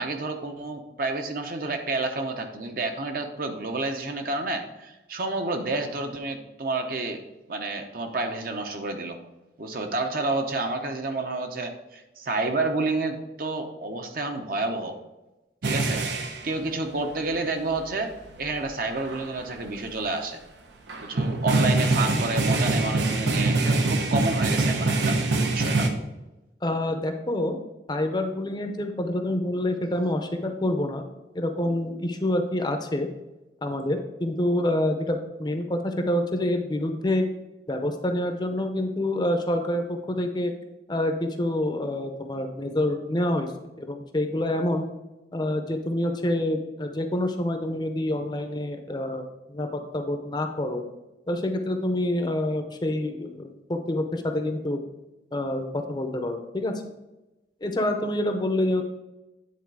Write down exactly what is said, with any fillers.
আগে ধরো কোনো প্রাইভেসি নষ্ট হলে ধরো একটা এলাকার মধ্যে থাকতো, কিন্তু এখন এটা পুরো গ্লোবালাইজেশনের কারণে সমগ্র দেশ ধরো তুমি তোমাকে মানে তোমার প্রাইভেসিটা নষ্ট করে দিল। বুঝতে পারছো? তাছাড়া হচ্ছে আমার কাছে যেটা মনে হয় হচ্ছে সাইবার বুলিং এর তো অবস্থা এখন ভয়াবহ। ঠিক আছে, কেউ কিছু করতে গেলেই দেখবো হচ্ছে এখানে একটা সাইবার বুলিং এর হচ্ছে একটা বিষয় চলে আসে। কিছু অনলাইনে ফান করে মজা নেই মানুষের নিয়ে, এটা খুব কমন হয়ে গেছে এখন একটা বিষয়টা। আহ দেখো, সাইবার বুলিং এর যে কথাটা তুমি বললে সেটা আমি অস্বীকার করব না। এরকম ইস্যু আর কি আছে আমাদের, কিন্তু আহ, যেটা মেন কথা সেটা হচ্ছে যে এর বিরুদ্ধে ব্যবস্থা নেওয়ার জন্য কিন্তু আহ, সরকারের পক্ষ থেকে আহ, কিছু আহ, তোমার মেজর নেওয়া হয়েছে, এবং সেইগুলো এমন আহ, যে তুমি হচ্ছে আহ, যে কোনো সময় তুমি যদি অনলাইনে নিরাপত্তা বোধ না করো, তো সেক্ষেত্রে তুমি আহ, সেই কর্তৃপক্ষের সাথে কিন্তু আহ, কথা বলতে পারো। ঠিক আছে, এছাড়া তুমি যেটা বললে যে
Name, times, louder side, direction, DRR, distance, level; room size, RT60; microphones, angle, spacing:
voice 1, 0.0-7.2 7.5-9.2 9.6-14.9 15.6-16.0 16.4-18.1 18.4-20.4 21.0-25.2 25.5-25.9, right 3 dB, 50° right, 5 dB, 0.8 m, -29 dB
sound 1, 15.6-16.5 17.8-17.9 18.4-18.5 19.0-19.3 20.9-25.9, right 2 dB, 85° right, 0.9 m, -24 dB
voice 2, 26.6-27.6 27.9-31.1 31.3-33.1 33.6-37.2 37.7-40.5 40.9-43.5 43.8-44.9 45.3-49.2 49.5-50.8 51.3-54.8 55.3-56.8 57.6-58.8, left 1 dB, 25° left, 5 dB, 0.6 m, -27 dB
9.4 x 4.0 x 4.7 m, 1.0 s
head